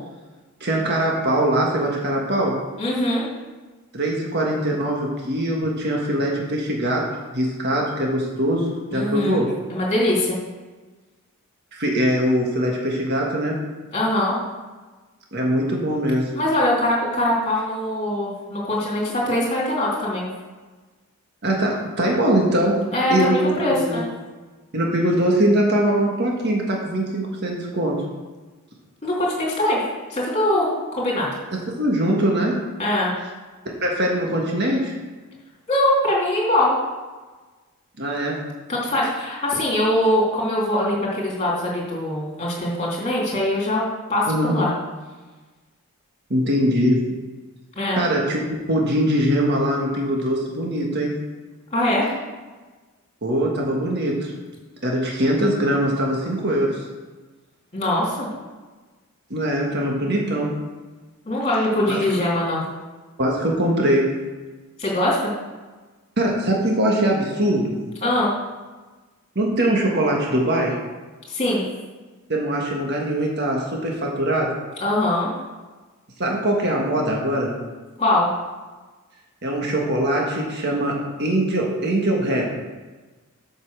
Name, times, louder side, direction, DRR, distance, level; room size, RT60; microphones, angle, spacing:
voice 1, 0.6-2.6 3.9-7.1 7.3-9.5 11.7-13.6 15.3-16.3 21.4-24.0 24.7-28.0 31.7-32.6 33.6-34.9 38.0-38.4 44.3-44.6 46.3-47.0 48.0-51.1 53.2-54.3 54.8-56.9 59.3-60.5 61.9-62.0 63.2-64.2 66.2-67.8 69.3-70.7 72.3-74.5 76.2-77.5 79.4-82.4, right 1 dB, 50° right, -1 dB, 1.6 m, -22 dB
voice 2, 2.8-3.2 8.9-9.4 9.7-10.4 13.9-14.3 16.3-20.3 22.9-24.1 29.0-29.8 30.1-31.3 32.8-33.1 35.7-36.7 38.7-44.7 47.7-48.0 51.7-52.0 57.7-58.3 61.2-62.6 64.8-65.3 68.0-68.3 71.3-71.7 74.8-75.3 78.0-78.3, left 1 dB, 30° left, -4 dB, 3.1 m, -22 dB
8.2 x 5.5 x 6.6 m, 1.3 s
head